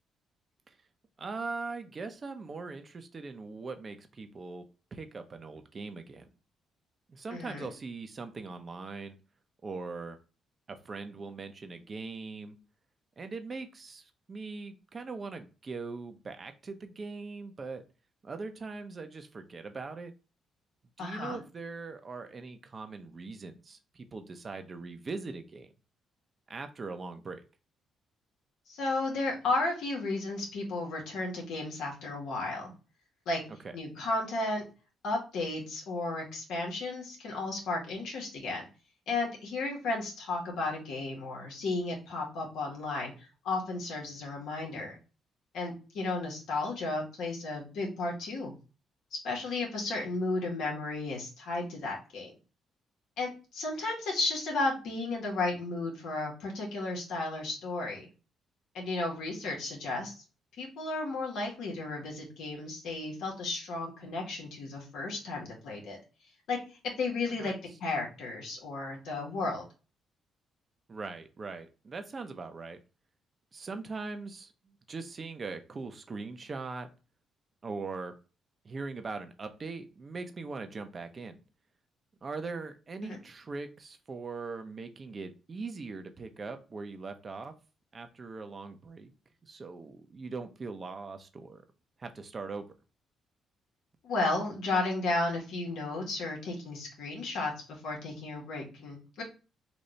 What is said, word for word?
I guess I'm more interested in what makes people pick up an old game again. Sometimes I'll Mhm. see something online or a friend will mention a game, and it makes me kind of want to go back to the game, but other times I just forget about it. Do you know Uh-huh. if there are any common reasons people decide to revisit a game after a long break? So there are a few reasons people return to games after a while, like Okay. new content, updates, or expansions can all spark interest again. And hearing friends talk about a game or seeing it pop up online often serves as a reminder. And, you know, nostalgia plays a big part too, especially if a certain mood or memory is tied to that game. And sometimes it's just about being in the right mood for a particular style or story. And you know, research suggests people are more likely to revisit games they felt a strong connection to the first time they played it. Like if they really like the Nice. characters or the world. Right, right. That sounds about right. Sometimes just seeing a cool screenshot or hearing about an update makes me want to jump back in. Are there any Mhm. tricks for making it easier to pick up where you left off after a long break so you don't feel lost or have to start over? Well, jotting down a few notes or taking screenshots before taking a break can re-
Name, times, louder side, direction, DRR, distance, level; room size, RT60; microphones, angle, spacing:
voice 1, 1.2-4.6 4.9-6.3 7.1-9.2 9.6-10.2 10.7-12.6 13.2-17.8 18.2-20.1 21.0-25.7 26.5-27.4 67.3-67.6 70.9-72.8 73.5-76.9 77.6-78.2 78.6-81.4 82.2-87.5 87.9-89.1 89.4-91.6 92.0-92.6, right 4 dB, 35° right, 7 dB, 0.7 m, -41 dB
voice 2, 7.3-7.7 21.0-21.4 28.7-32.7 33.3-33.4 33.7-34.7 35.0-38.7 39.1-43.1 43.4-45.0 45.5-48.5 49.1-52.3 53.2-58.1 58.7-60.1 60.6-66.0 66.5-66.6 67.0-67.5 67.8-69.7 83.0-83.2 94.0-99.2, left 2 dB, 80° left, -1 dB, 1.9 m, -33 dB
4.1 x 2.7 x 3.2 m, 0.33 s
cardioid pair, 90°, 0 cm